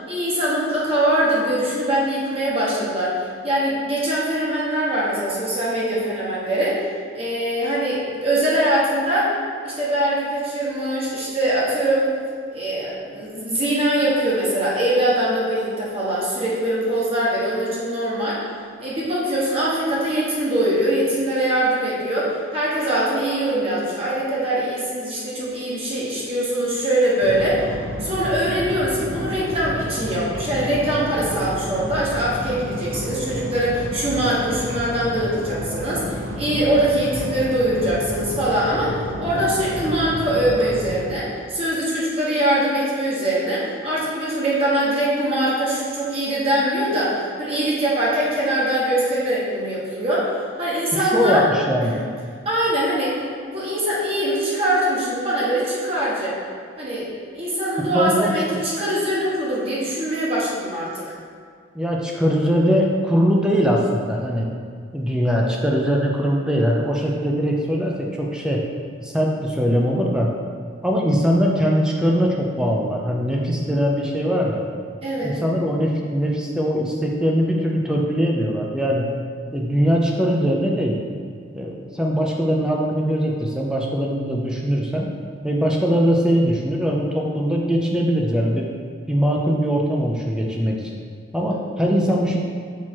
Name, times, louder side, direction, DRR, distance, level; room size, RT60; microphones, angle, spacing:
voice 1, 0.1-6.8 7.1-9.3 9.6-12.1 12.5-18.4 18.8-27.7 28.0-51.5 51.8-52.0 52.4-53.1 53.5-56.4 56.8-61.1 75.0-75.3, right 1 dB, 30° right, -6 dB, 1.2 m, -22 dB
sound 1, 27.2-41.0, equal, 80° right, 1.1 m, -31 dB
voice 2, 50.9-51.9 57.9-58.4 61.7-64.5 64.9-68.6 69.0-70.3 70.8-74.6 75.2-79.1 79.5-81.0 81.5-85.1 85.4-88.7 89.1-90.9 91.3-92.4, equal, 5° right, -1 dB, 0.6 m, -21 dB
6.2 x 4.4 x 4.5 m, 2.1 s
head